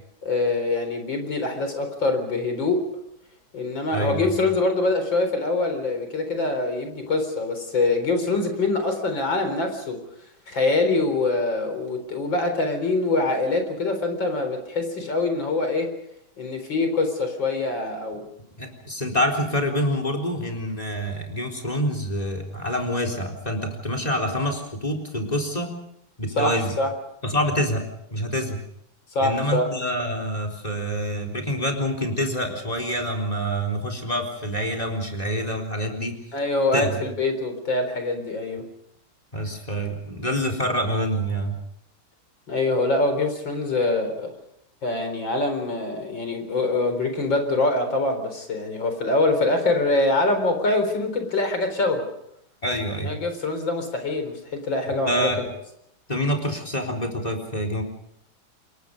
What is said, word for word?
آه، يعني بيبني الاحداث اكتر بهدوء. انما هو جيم اوف ايوه ثرونز برضه بدأ شويه في الاول كده كده يبني قصه، بس جيم اوف ثرونز كمان اصلا العالم نفسه خيالي و... وت- وبقى تنانين وعائلات وكده، فانت ما بتحسش قوي ان هو ايه، ان في قصه شويه او. بس انت عارف الفرق بينهم برضو ان جيم اوف ثرونز عالم واسع، فانت كنت ماشي على خمس خطوط في القصة صح بالتوازي، صح فصعب تزهق، مش هتزهق. صح انما انت صح في بريكنج باد ممكن تزهق شوية لما نخش بقى في العيلة ومش العيلة والحاجات دي، ايوه، قاعد في تزهق. البيت وبتاع الحاجات دي، ايوه. بس فده اللي فرق ما بينهم يعني. ايوه، لا هو جيم اوف ثرونز يعني عالم آه، يعني بريكنج باد رائع طبعا، بس يعني هو في الاول وفي الاخر آه، عالم واقعي، وفيه ممكن تلاقي حاجات شبهه. ايوه يعني جيم ايوه. اوف ثرونز ده مستحيل مستحيل تلاقي حاجه انت معموله كده. انت مين اكتر شخصية حبيتها طيب في جيم؟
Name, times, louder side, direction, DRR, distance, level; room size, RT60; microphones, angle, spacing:
voice 1, 0.2-2.9 3.5-10.0 10.5-15.9 16.4-18.2 26.4-26.9 29.1-29.7 36.3-38.6 42.5-44.3 44.8-52.1 53.0-55.3, left 2 dB, 65° left, 7 dB, 4.8 m, -24 dB
voice 2, 3.9-4.4 18.6-25.7 26.2-26.7 27.2-27.8 28.1-28.6 29.2-36.2 36.7-36.9 39.3-41.5 52.6-53.1 55.1-55.4 56.1-57.8, equal, 20° left, 4 dB, 4.1 m, -26 dB
28.0 x 22.5 x 5.3 m, 0.75 s
omnidirectional pair, 2.2 m